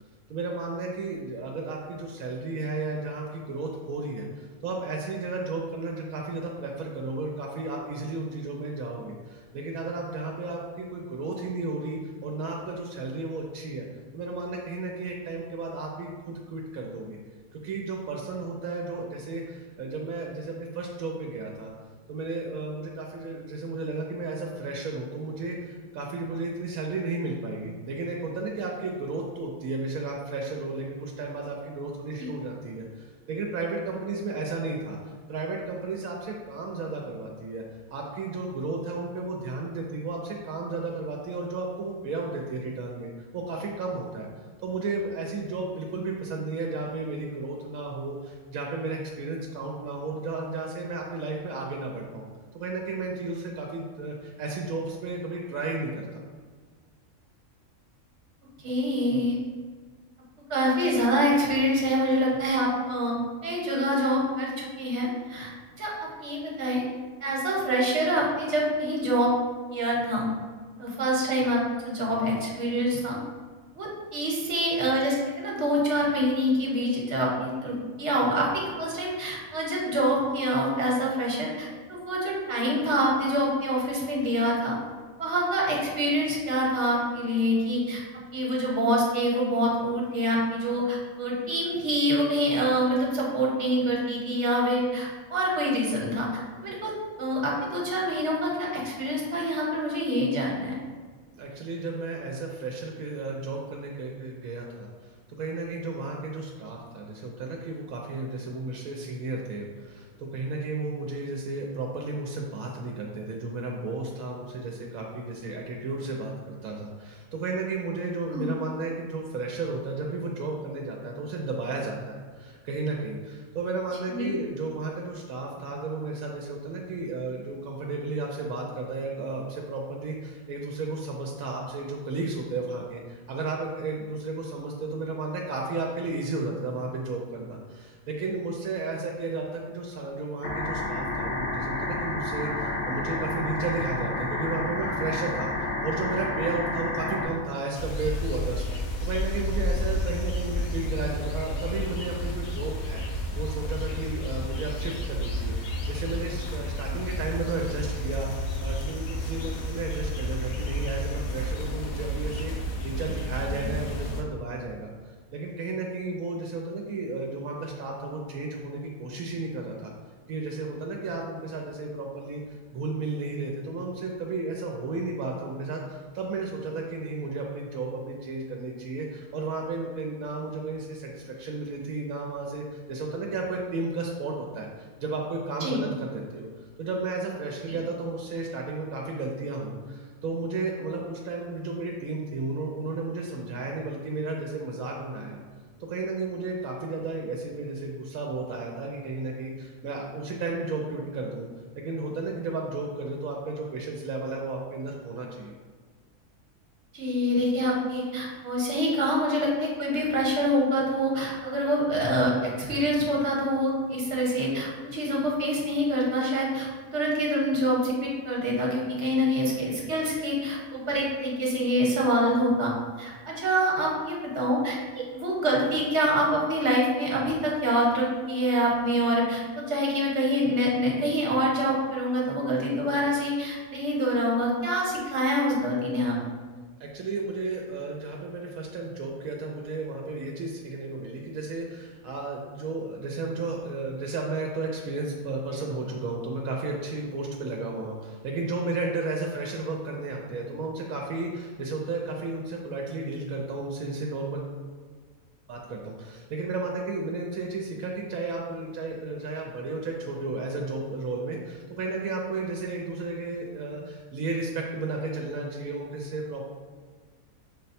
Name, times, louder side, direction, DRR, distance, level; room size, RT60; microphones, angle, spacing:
voice 1, 0.3-13.9 14.1-17.2 17.5-21.7 22.1-37.6 37.9-44.3 44.6-52.3 52.5-56.2 101.4-155.6 155.9-164.9 165.3-169.9 170.3-172.4 172.7-195.4 195.8-201.5 201.8-205.5 236.8-254.5 255.5-266.5, right 3 dB, 80° right, 0 dB, 1.0 m, -33 dB
voice 2, 58.6-59.3 60.5-65.5 65.8-66.8 67.2-69.3 69.7-70.3 70.8-73.2 73.7-84.8 85.2-88.0 88.3-96.9 97.2-100.7 118.3-118.5 124.1-124.3 185.6-185.8 206.9-222.7 223.0-236.2, equal, 60° right, -3 dB, 1.3 m, -26 dB
sound 1, 140.4-147.2, left 2 dB, 60° left, 1.1 m, -30 dB
sound 2, 147.7-164.2, equal, 85° left, 1.1 m, -31 dB
6.0 x 2.2 x 4.1 m, 1.5 s
omnidirectional pair, 1.5 m